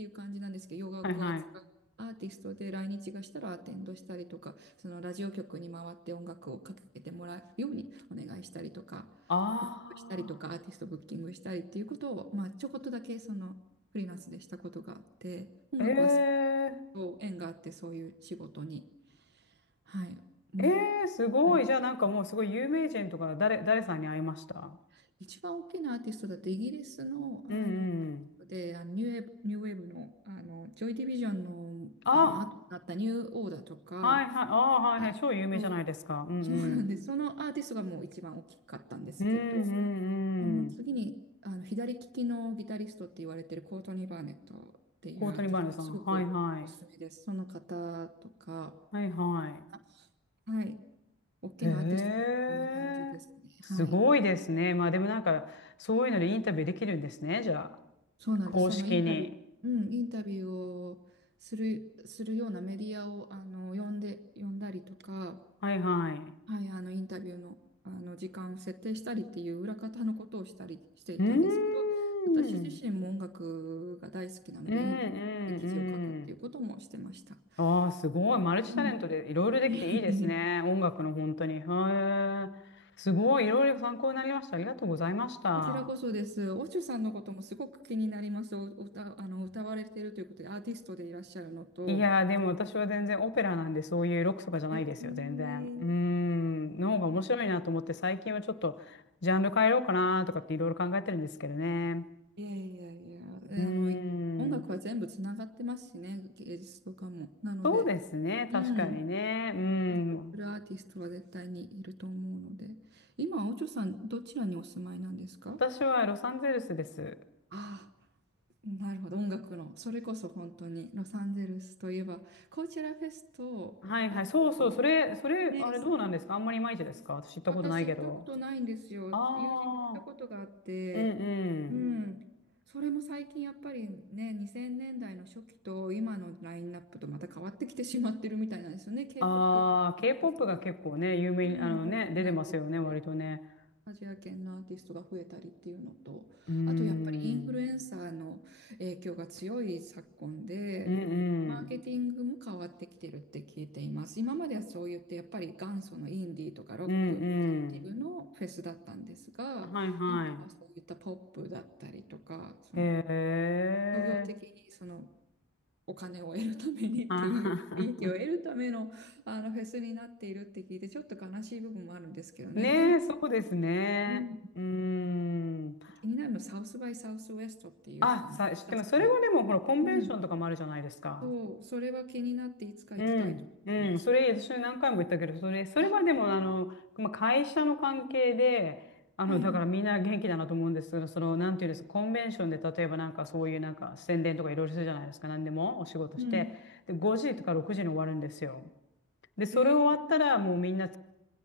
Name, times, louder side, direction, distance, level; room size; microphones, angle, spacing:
voice 1, 0.0-1.6 2.0-9.1 10.1-13.5 13.9-16.1 16.9-18.8 19.9-20.2 20.5-20.7 24.9-25.0 25.3-27.9 28.4-34.2 35.0-35.1 35.5-35.8 36.4-39.7 40.4-41.1 41.4-44.7 45.0-45.4 45.8-46.3 46.6-48.1 48.5-48.7 49.9-50.1 50.5-50.8 51.4-52.0 52.5-53.2 53.5-53.9 58.2-59.3 59.6-61.0 61.4-65.4 66.5-67.6 67.8-70.8 71.1-71.8 72.4-75.0 75.5-77.7 78.7-79.0 79.7-80.4 85.5-92.1 94.7-95.9 102.4-103.9 104.4-107.9 108.5-109.0 109.9-110.0 110.3-115.6 117.5-117.9 118.6-123.7 124.1-124.8 125.5-125.8 127.5-129.6 129.9-131.1 131.7-132.2 132.7-139.6 141.4-142.3 142.8-143.0 143.9-150.9 151.4-157.2 157.8-159.7 160.1-162.9 163.9-165.1 165.9-167.5 167.8-172.9 174.1-174.4 176.0-178.4 178.7-179.1 179.8-180.1 181.2-183.4 183.8-184.0 185.8-185.9 189.3-189.7 196.2-196.5 199.5-200.0, equal, 50° right, 1.1 m, -38 dB
voice 2, 1.0-1.4 9.3-10.3 15.8-16.8 20.6-24.7 27.5-28.3 32.1-32.4 34.0-36.8 39.2-40.7 45.2-46.7 48.9-49.6 51.6-53.2 53.8-57.7 58.5-59.3 65.6-66.3 71.2-72.8 74.7-76.3 77.6-82.5 83.0-85.9 91.9-102.1 103.6-104.6 107.6-110.3 115.6-117.1 123.8-128.2 129.1-130.0 130.9-131.8 139.2-143.4 146.5-147.5 150.8-151.7 156.9-157.9 159.7-160.4 162.7-164.3 167.1-168.1 172.5-174.2 174.6-175.7 178.0-181.2 183.0-188.8 189.2-196.4 196.9-198.6 199.4-201.0, left 3 dB, 50° left, 0.9 m, -30 dB
26.5 x 22.0 x 7.5 m
head